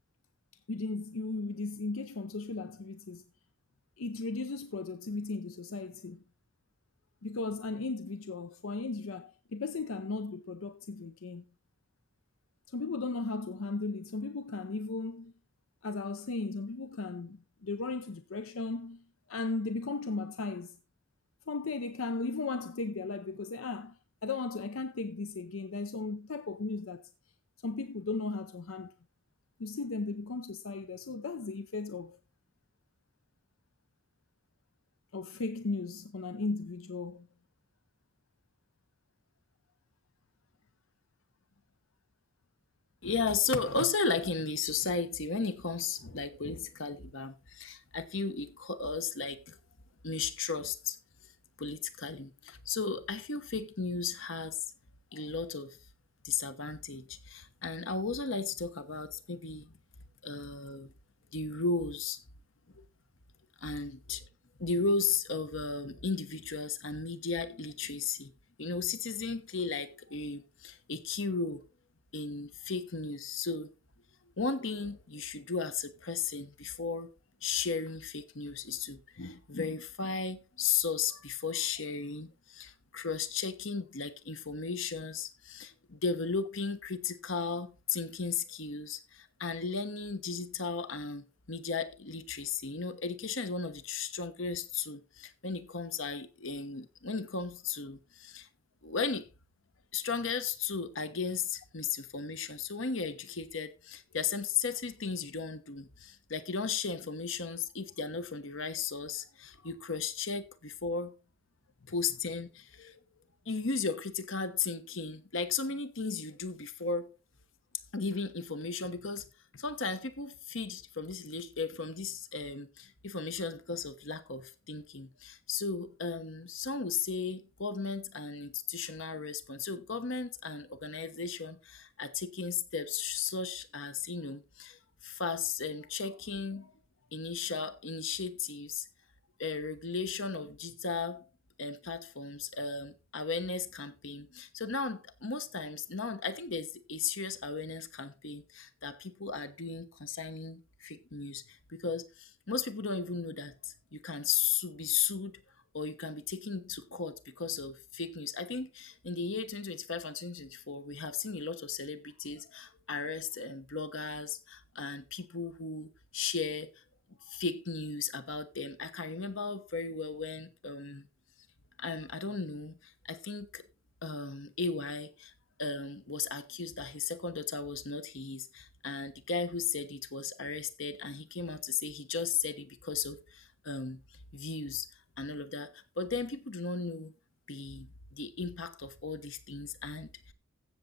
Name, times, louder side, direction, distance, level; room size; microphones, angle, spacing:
voice 1, 0.7-3.2 4.0-6.2 7.2-11.4 12.7-15.3 15.8-20.8 21.5-27.0 27.6-28.9 29.6-32.2 35.1-37.3, left 3 dB, 80° left, 0.6 m, -36 dB
voice 2, 43.0-49.6 50.0-51.0 51.2-51.3 51.6-54.7 55.1-55.8 56.2-59.7 60.2-60.9 61.3-62.2 62.7-62.8 63.6-64.3 64.6-68.3 68.6-71.6 72.1-73.7 74.4-77.1 77.4-98.5 98.8-99.3 99.9-111.1 111.9-113.0 113.4-117.2 117.9-119.3 119.5-136.7 137.1-138.9 139.4-141.3 141.6-155.4 155.7-166.7 167.3-171.1 171.8-173.6 174.0-175.3 175.6-184.9 185.2-187.1 187.5-190.3, left 5 dB, 65° left, 1.1 m, -35 dB
15.0 x 7.2 x 4.0 m
head